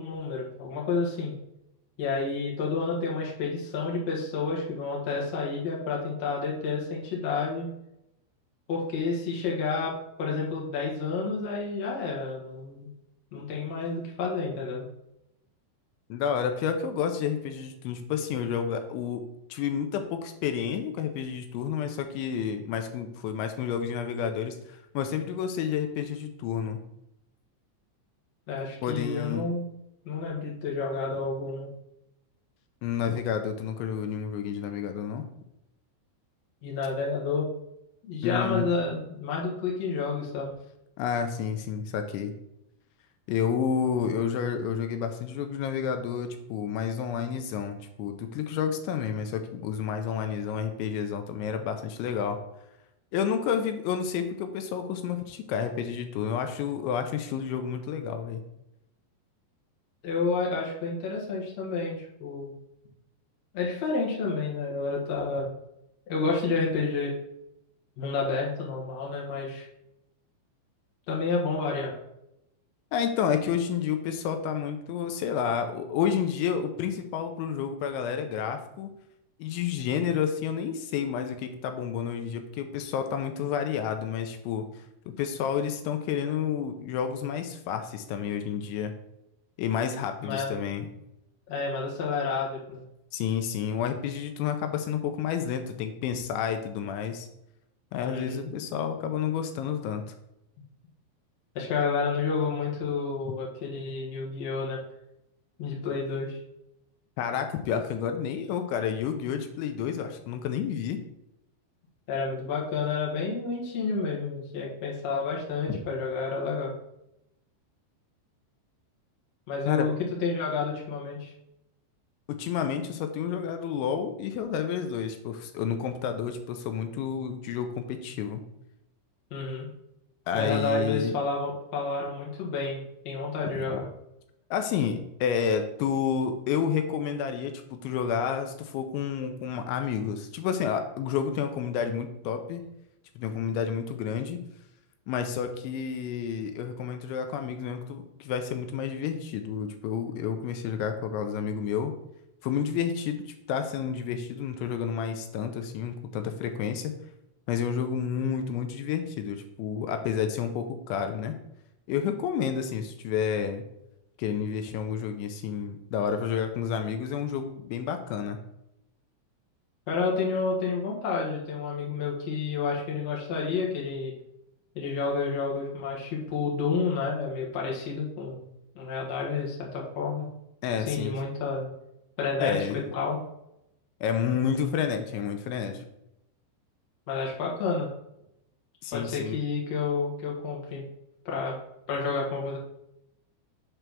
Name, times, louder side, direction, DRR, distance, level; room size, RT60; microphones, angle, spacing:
voice 1, 0.0-1.4 2.0-7.7 8.7-12.9 13.3-14.9 28.5-29.6 30.1-31.7 36.6-37.5 38.0-40.5 60.0-62.5 63.5-65.5 66.1-67.1 68.0-69.6 71.1-71.9 90.2-90.5 91.5-92.8 98.0-98.5 101.6-104.8 105.6-106.4 112.1-116.7 119.5-121.3 129.3-129.7 130.3-133.9 169.9-174.1 174.8-178.5 178.8-180.3 180.9-181.7 182.2-182.6 182.9-183.2 187.1-187.9 188.9-190.8 191.3-191.5 191.9-192.6, left 4 dB, 55° left, -4 dB, 2.0 m, -30 dB
voice 2, 16.1-19.2 19.5-26.8 28.8-29.5 32.8-35.3 38.2-38.7 41.0-42.3 43.3-52.4 53.1-58.4 72.9-78.9 79.4-84.7 85.1-88.9 89.6-90.9 93.1-97.3 97.9-100.0 107.2-111.0 115.7-115.8 119.7-119.9 122.3-128.4 130.3-131.1 133.5-133.8 134.5-142.6 143.2-144.4 145.1-151.9 152.4-156.9 157.5-161.4 161.9-163.7 164.2-168.4 180.6-181.2 182.4-182.8 184.0-185.8 188.8-189.4, left 8 dB, 85° left, 6 dB, 3.1 m, -30 dB
7.7 x 3.4 x 6.0 m, 0.83 s
omnidirectional pair, 5.3 m